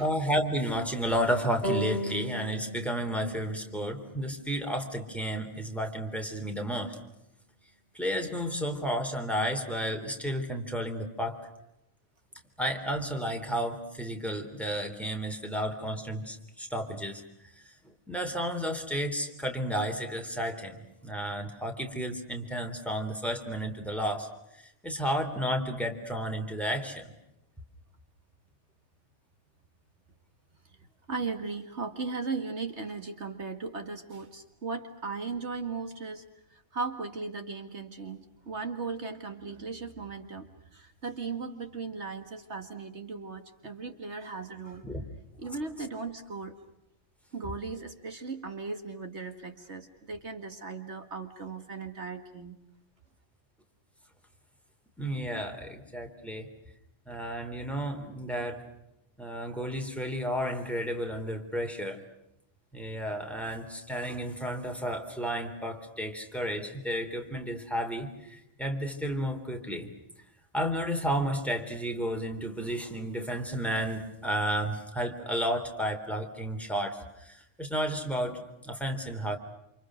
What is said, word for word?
I have been watching a lot of hockey lately, and it's becoming my favorite sport. The speed of the game is what impresses me the most. Players move so fast on the ice while still controlling the puck. I also like how physical the game is without constant s- stoppages. The sounds of stakes cutting the ice is exciting, and hockey feels intense from the first minute to the last. It's hard not to get drawn into the action. I agree. Hockey has a unique energy compared to other sports. What I enjoy most is how quickly the game can change. One goal can completely shift momentum. The teamwork between lines is fascinating to watch. Every player has a role. Even if they don't score, goalies especially amaze me with their reflexes. They can decide the outcome of an entire game. Yeah, exactly. And you know that uh, goalies really are incredible under pressure. Yeah, and standing in front of a flying puck takes courage. Their equipment is heavy, yet they still move quickly. I've noticed how much strategy goes into positioning defensemen uh, help a lot by blocking shots. It's not just about offense in hockey.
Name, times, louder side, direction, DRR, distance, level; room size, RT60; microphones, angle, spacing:
voice 1, 0.0-7.0 7.9-11.4 12.6-24.3 24.5-27.1 44.8-45.1 55.0-56.5 57.1-58.6 59.2-62.0 62.7-69.9 70.5-79.4, equal, ahead, 4 dB, 3.5 m, -32 dB
sound 1, 1.6-4.9, equal, 35° left, 4.5 m, -36 dB
voice 2, 31.1-36.2 36.5-44.9 45.4-46.5 47.3-52.6, right 4 dB, 65° right, 7 dB, 2.1 m, -37 dB
29.0 x 28.5 x 6.4 m, 0.82 s
omnidirectional pair, 1.3 m